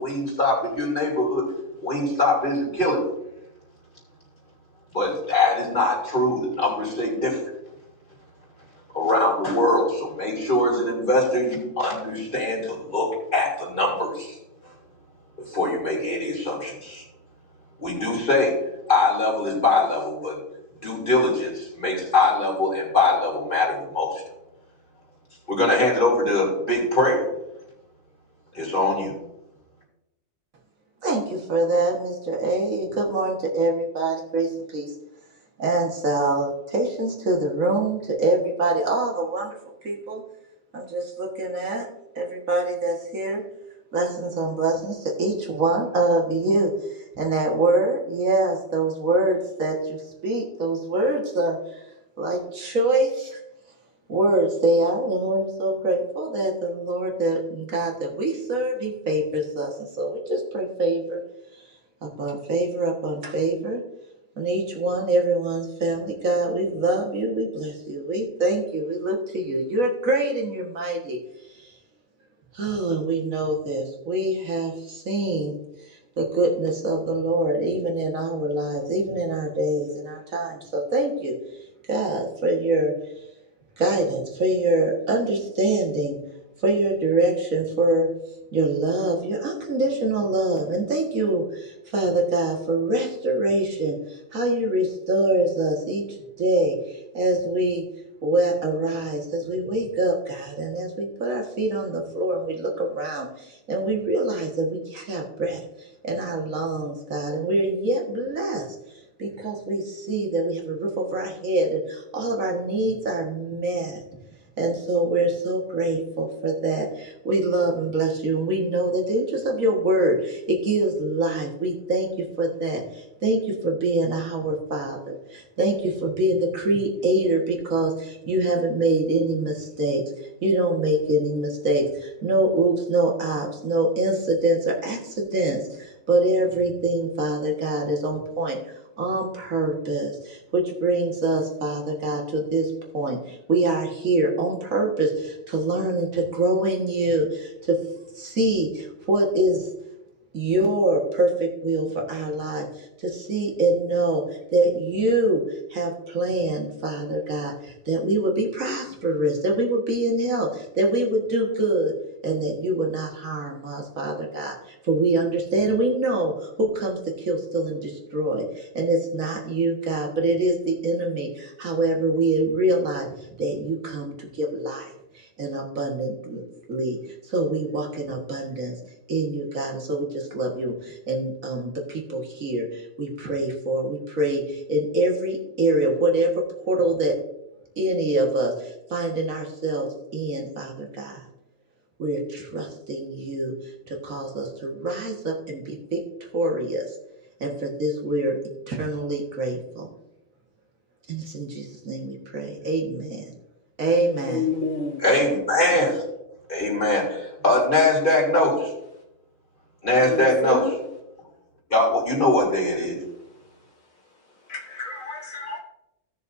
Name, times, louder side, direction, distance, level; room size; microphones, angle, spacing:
voice 1, 0.0-1.5 1.8-3.0 4.9-7.4 8.9-14.4 15.5-17.0 17.8-18.5 18.9-20.4 20.8-24.2 25.5-27.3 28.5-29.1 205.0-205.9 206.5-208.7 209.8-210.6 211.7-213.0, left 2 dB, 40° left, 3.6 m, -22 dB
voice 2, 31.0-34.9 35.6-39.5 39.8-40.2 40.7-41.9 42.2-43.4 43.9-46.7 47.1-50.0 50.2-51.8 52.2-53.4 54.1-61.2 62.0-63.8 64.4-71.2 72.5-75.5 75.9-81.3 81.9-82.9 83.8-86.2 86.6-88.1 88.5-97.8 98.2-105.6 106.0-108.7 109.2-114.0 114.6-130.0 130.4-138.6 139.0-147.8 148.1-149.7 150.3-155.4 155.7-161.9 162.2-173.1 173.4-176.4 176.7-177.0 177.2-178.8 179.1-187.2 187.8-191.2 192.0-193.5 193.9-196.0 196.3-196.9 197.4-198.4 198.7-199.9 201.1-203.3 203.8-204.5, right 2 dB, 85° right, 2.2 m, -25 dB
voice 3, 204.3-205.0 210.0-210.7 214.5-215.6, left 3 dB, 80° left, 2.4 m, -28 dB
17.5 x 6.4 x 2.7 m
omnidirectional pair, 1.4 m